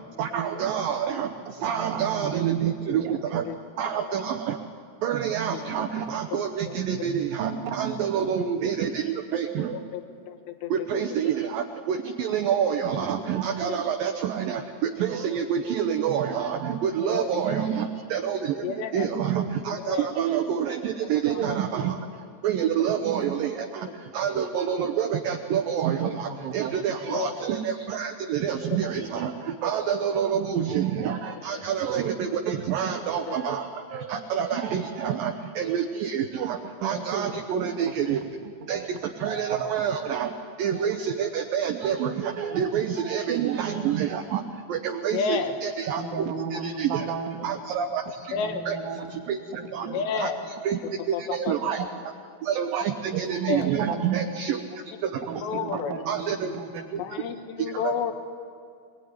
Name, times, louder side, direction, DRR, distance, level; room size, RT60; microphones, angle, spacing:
voice 1, 0.2-3.5 3.8-4.6 5.0-9.8 10.7-38.2 38.7-40.3 40.6-47.1 47.4-48.3 48.7-48.8 49.1-49.4 49.7-49.9 50.2-50.3 50.6-50.8 51.1-52.1 52.4-54.6 55.0-55.2 56.1-56.5 56.9-57.2 57.6-57.9, right 8 dB, 75° right, 4 dB, 2.1 m, -27 dB
voice 2, 1.6-2.1 3.0-3.1 6.0-6.1 6.7-7.0 7.3-7.9 8.6-8.7 26.0-26.7 36.8-37.1 37.5-38.2 38.7-38.8 39.3-39.6 46.0-47.5 48.3-50.3 53.5-54.4 55.0-56.9, right 6 dB, 55° right, 0 dB, 2.6 m, -35 dB
voice 3, 9.9-10.7 13.2-13.4 17.0-17.8 18.6-19.1 19.8-20.1 21.0-21.9 22.8-22.9 26.1-26.2 27.1-27.4 31.5-31.6 33.3-33.4 43.7-43.9 45.1-45.5 48.3-48.6 49.9-50.4 51.1-51.6 53.4-53.7 55.4-56.0 57.0-58.1, left 6 dB, 75° left, 6 dB, 3.6 m, -31 dB
23.0 x 20.5 x 9.7 m, 2.2 s
omnidirectional pair, 5.3 m